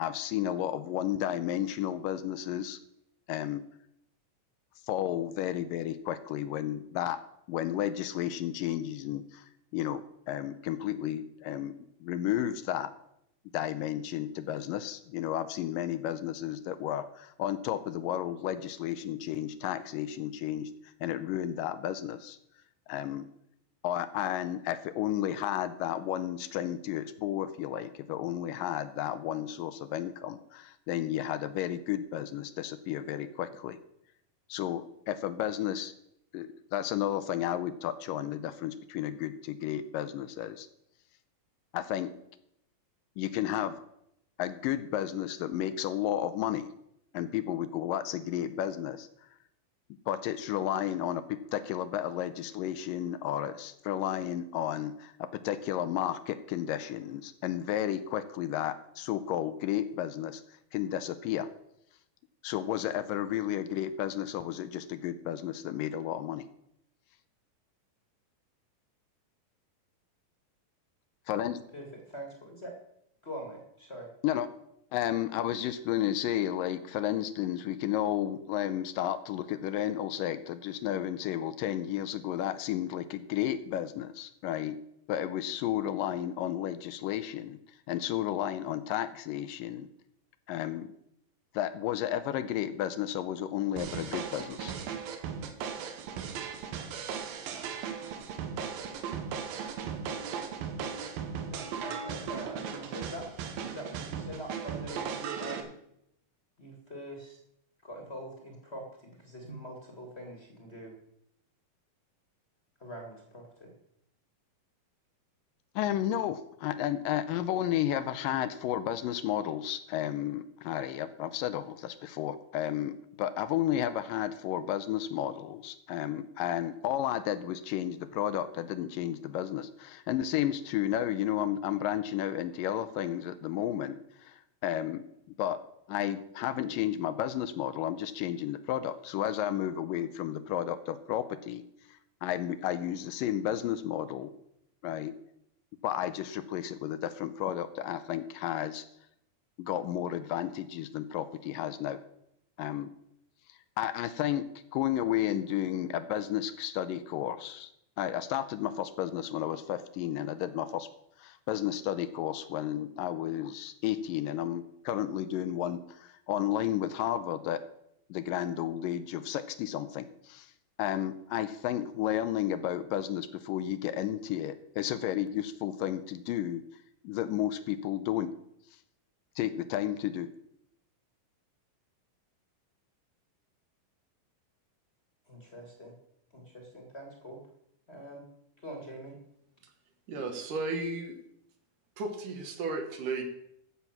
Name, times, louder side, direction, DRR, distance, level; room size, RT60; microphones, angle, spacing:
voice 1, 0.0-2.8 3.3-3.6 4.9-7.2 7.5-11.7 12.0-12.9 13.5-20.7 21.0-22.4 22.9-23.3 23.8-33.8 34.5-35.9 36.3-40.7 41.7-42.1 43.2-43.8 44.4-46.7 47.1-49.1 50.1-61.5 62.4-66.4 71.3-71.6 74.2-74.5 74.9-84.8 85.1-87.6 87.9-89.9 90.5-90.9 91.5-94.7 115.8-135.0 135.4-135.6 135.9-141.6 141.9-144.3 144.8-145.1 145.8-148.9 149.6-152.0 152.6-152.9 153.5-154.5 154.7-157.7 158.0-160.9 161.2-167.6 168.1-170.5 170.8-176.6 177.0-178.3 179.4-180.3, left 12 dB, 80° left, 12 dB, 2.2 m, -32 dB
voice 2, 71.7-72.7 73.2-74.1 101.5-103.3 103.6-105.7 106.6-107.4 107.8-110.9 112.8-113.7 185.2-185.9 186.3-187.4 187.9-188.2 188.6-189.1, equal, 25° left, 1 dB, 1.5 m, -43 dB
sound 1, 93.8-105.6, right 7 dB, 85° right, 3.0 m, -37 dB
voice 3, 190.1-191.2 192.0-193.2, right 3 dB, 65° right, 5 dB, 2.9 m, -34 dB
14.0 x 7.1 x 5.9 m, 0.76 s
omnidirectional pair, 4.0 m